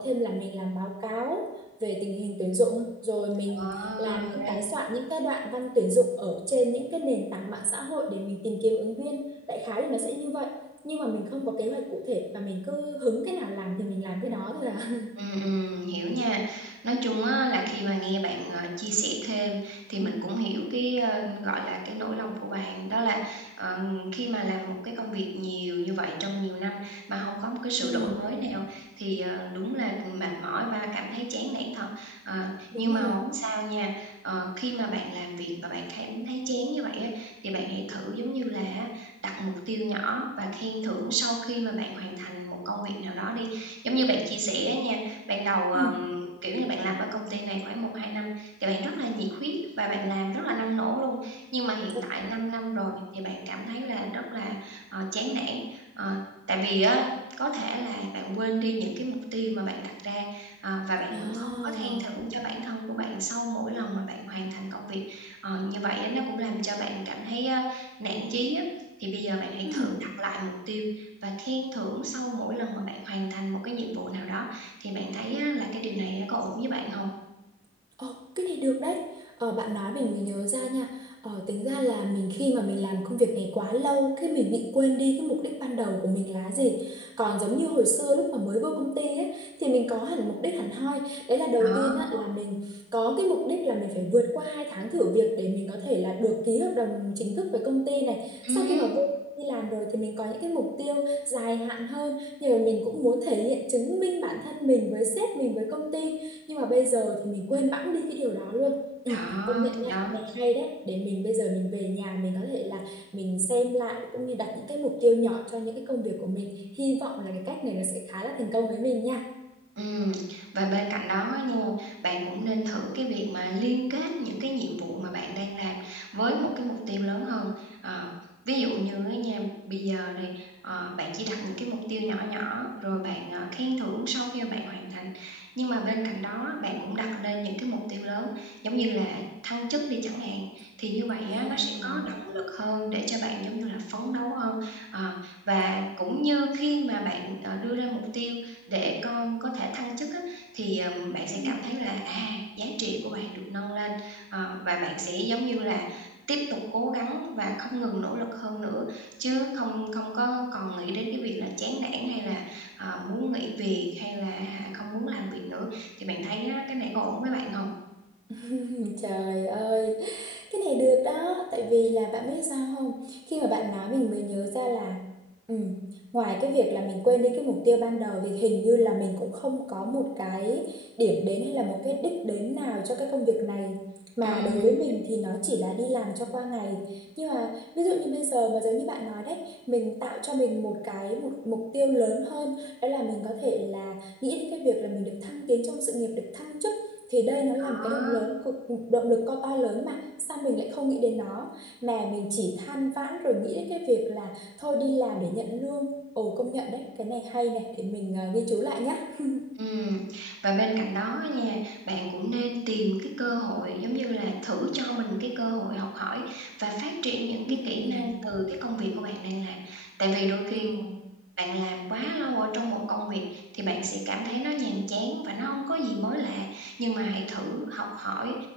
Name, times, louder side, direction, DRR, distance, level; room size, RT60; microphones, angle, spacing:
voice 1, 0.0-1.4 1.8-3.7 4.0-9.2 9.5-10.5 10.8-15.1 27.8-28.2 32.7-33.2 45.7-45.9 61.1-62.1 69.6-70.0 78.0-79.0 79.4-92.6 92.9-99.1 99.4-108.8 109.0-109.2 109.5-119.2 141.3-142.1 151.3-151.5 168.3-175.0 175.5-175.8 176.1-183.8 184.2-196.7 197.1-200.0 200.3-205.9 206.2-209.4 217.5-218.2 220.5-221.0, equal, 20° right, 0 dB, 1.8 m, -28 dB
voice 2, 3.5-4.6 15.2-56.2 56.5-68.6 69.0-77.1 91.6-92.3 98.4-98.9 109.1-110.1 119.8-128.1 128.4-167.7 184.2-184.6 197.6-198.2 209.6-220.7 221.4-228.5, right 2 dB, 85° right, 3 dB, 2.7 m, -30 dB
16.0 x 7.2 x 6.0 m, 0.93 s
head